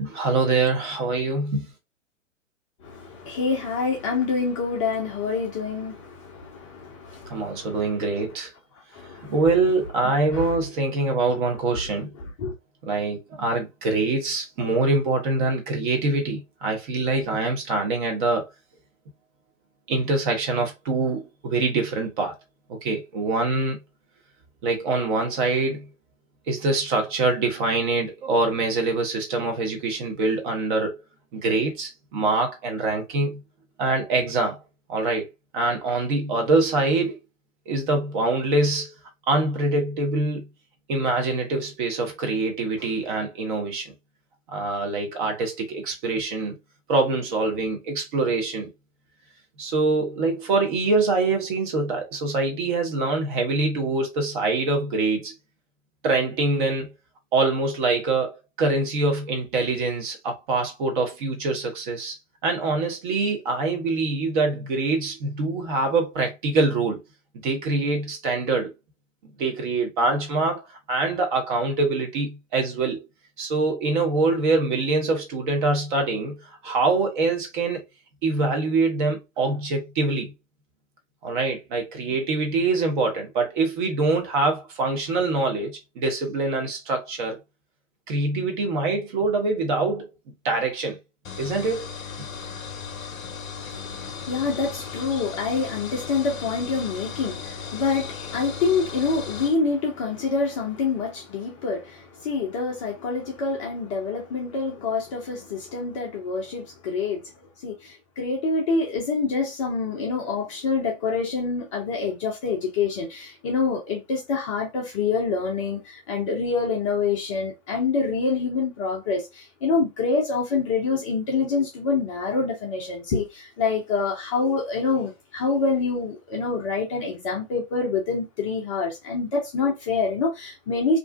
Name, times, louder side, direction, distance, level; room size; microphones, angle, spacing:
voice 1, 0.0-1.6 7.3-8.5 9.3-12.1 12.8-18.5 19.9-22.3 22.7-23.8 24.6-25.8 26.5-30.9 31.3-33.4 33.8-34.6 34.9-35.3 35.5-37.2 37.7-38.9 39.3-40.4 40.9-43.9 44.5-46.5 46.9-48.7 49.6-55.3 56.0-56.9 57.3-62.2 62.4-67.0 67.4-68.7 69.4-73.1 73.4-76.4 76.6-77.8 78.2-80.3 81.2-87.4 88.1-90.0 90.4-91.0 91.4-91.9 92.2-92.3, right 3 dB, 40° right, 0.8 m, -24 dB
voice 2, 2.8-7.7 8.9-9.3 10.3-10.5 12.4-12.5 93.5-107.2 107.6-131.0, left 4 dB, 25° left, 0.4 m, -26 dB
sound 1, 91.2-99.5, left 6 dB, 85° left, 0.6 m, -36 dB
2.5 x 2.3 x 2.3 m
figure-of-eight pair, 115°, 40 cm